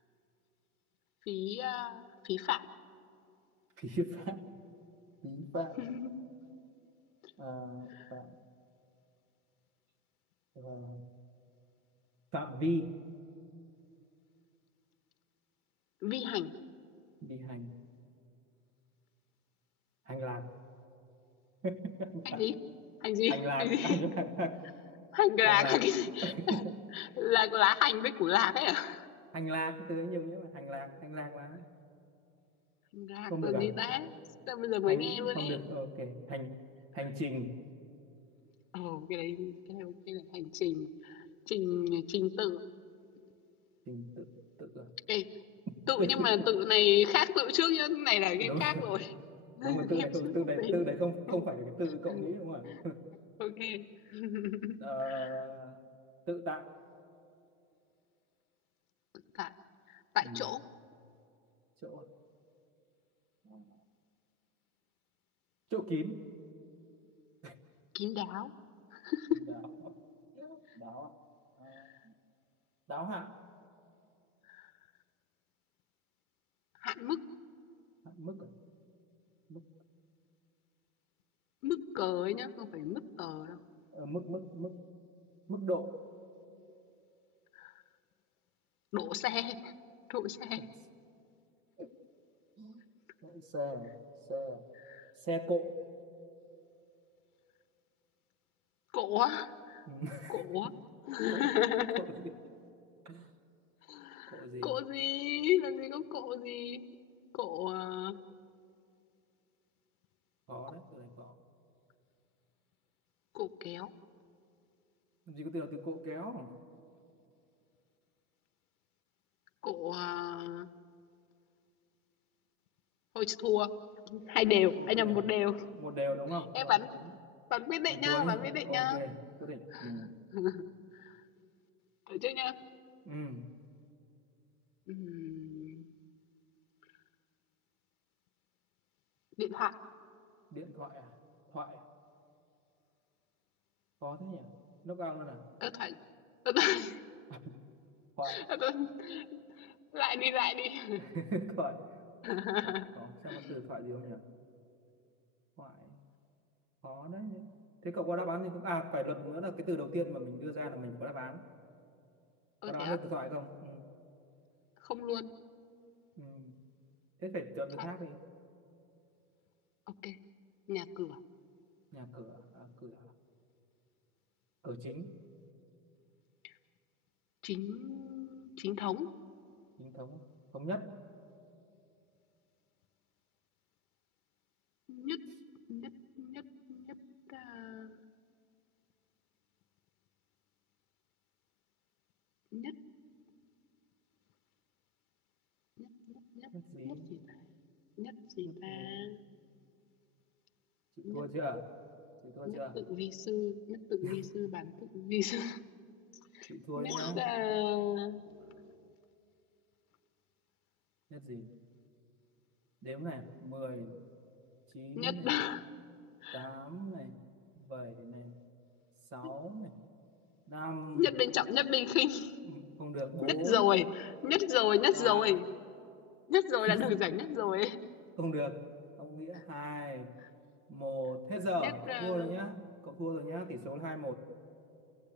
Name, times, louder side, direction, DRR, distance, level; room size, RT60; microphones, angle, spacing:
voice 1, 1.3-2.6 5.8-6.1 8.0-8.1 16.0-16.5 22.2-22.5 23.0-24.0 25.1-26.7 26.9-29.1 32.9-34.1 34.5-35.6 38.7-42.6 45.1-45.2 45.9-49.1 49.6-50.8 51.3-51.4 52.1-52.3 52.6-52.8 53.4-53.8 54.1-54.8 55.1-55.3 59.4-59.5 60.1-60.6 67.9-68.5 68.9-69.4 74.5-74.7 76.8-77.2 81.6-83.6 87.6-87.7 88.9-89.7 90.1-90.6 95.0-95.1 98.9-99.8 100.3-100.7 101.0-102.0 103.9-106.8 107.3-108.2 113.3-113.9 119.6-120.7 123.1-123.7 124.1-125.7 126.5-127.0 127.5-129.0 129.7-130.6 131.0-131.1 132.1-132.6 134.9-135.9 139.4-139.7 145.6-146.0 146.4-147.0 148.2-151.0 152.2-152.9 153.2-153.7 162.6-163.0 164.8-165.3 167.8-167.9 170.0-170.2 170.7-171.2 177.4-179.1 184.9-185.2 185.7-185.9 186.2-186.4 186.7-186.9 187.3-188.0 192.5-192.7 195.8-196.5 196.8-197.2 198.0-198.1 198.4-199.2 201.0-201.2 202.4-205.6 206.3-206.5 206.8-208.2 215.0-215.7 216.2-216.5 219.2-219.3 220.9-222.4 223.2-225.4 226.3-227.8 229.3-229.4 231.6-232.4, left 13 dB, 70° left, 11 dB, 1.1 m, -32 dB
voice 2, 3.8-4.5 5.2-5.8 7.4-8.4 10.5-11.1 12.3-13.0 17.2-17.7 20.1-20.5 21.6-22.5 23.3-24.6 25.4-25.8 26.2-26.7 29.3-31.6 33.3-33.8 34.9-36.6 36.9-37.6 43.9-44.3 44.6-44.9 46.0-46.3 48.4-48.9 49.6-53.0 54.8-55.8 56.3-56.7 60.2-60.4 61.8-62.1 63.4-63.7 65.7-66.3 67.4-67.5 69.5-69.9 70.3-71.1 71.6-72.1 72.9-73.3 78.0-78.5 79.5-79.6 83.9-84.8 85.5-86.0 91.8-91.9 92.6-92.8 93.2-93.9 94.3-94.6 95.2-95.8 99.9-100.4 101.3-101.5 102.0-102.3 103.0-103.3 104.3-104.8 110.5-111.3 115.3-116.5 124.8-125.2 125.8-126.8 127.9-130.2 133.0-133.5 140.5-141.1 141.5-141.8 144.0-144.5 144.8-145.4 147.3-147.6 148.2-148.5 151.0-151.9 152.6-154.2 155.6-156.0 156.8-157.5 157.8-161.4 162.7-163.8 166.2-166.5 167.2-168.2 171.9-173.0 174.6-175.1 179.8-180.2 180.5-180.9 196.5-197.1 198.4-199.1 201.0-201.7 202.2-202.8 204.0-204.2 206.5-207.2 208.2-208.9 211.1-211.5 212.8-214.0 214.7-215.3 216.3-217.2 217.6-218.4 219.1-219.8 220.5-221.0 222.5-223.6 224.9-225.4 226.7-227.0 228.2-228.7 229.0-230.1 230.7-234.1, equal, 35° right, 8 dB, 1.6 m, -38 dB
29.0 x 17.0 x 8.7 m, 2.7 s
supercardioid pair, 145°, 45 cm